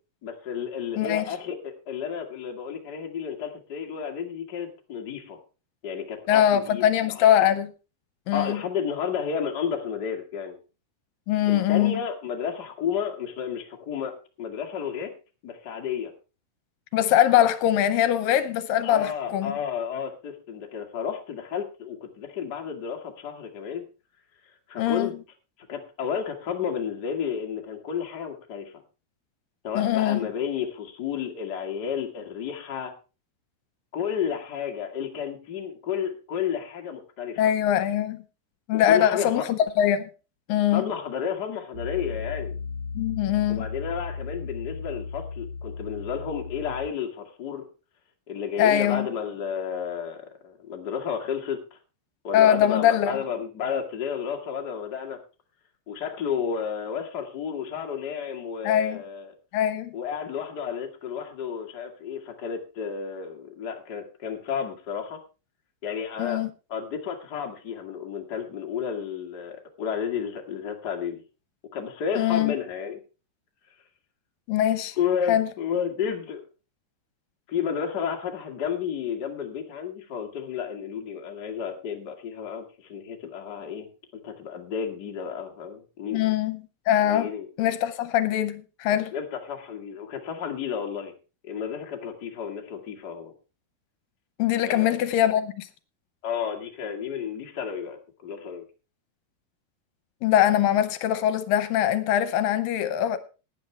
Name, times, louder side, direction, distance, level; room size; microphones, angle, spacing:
voice 1, 0.2-5.4 5.8-7.3 8.3-10.6 11.5-15.1 15.4-16.1 18.8-23.9 24.5-25.1 25.7-28.7 29.6-32.9 33.9-37.5 38.7-39.5 40.7-42.5 43.5-47.7 48.3-51.8 52.2-55.2 55.9-59.3 59.9-65.2 65.8-66.4 66.7-71.2 71.7-73.0 75.0-76.4 77.5-86.3 87.0-87.7 89.1-91.1 91.4-93.3 94.7-95.0 96.2-98.6, left 7 dB, 35° left, 1.9 m, -32 dB
voice 2, 6.3-7.7 8.3-8.6 11.3-12.0 16.9-19.6 24.8-25.1 29.8-30.3 37.4-38.2 38.7-40.1 40.5-40.9 43.0-43.7 48.6-49.1 52.3-53.1 58.6-59.0 59.5-59.9 66.2-66.5 72.2-72.5 74.5-75.0 75.3-75.5 86.1-87.3 87.6-89.1 94.4-95.7 100.2-103.2, left 11 dB, 80° left, 2.6 m, -22 dB
Piano, 41.7-46.9, left 5 dB, 55° right, 3.4 m, -35 dB
17.0 x 10.0 x 3.3 m
omnidirectional pair, 4.0 m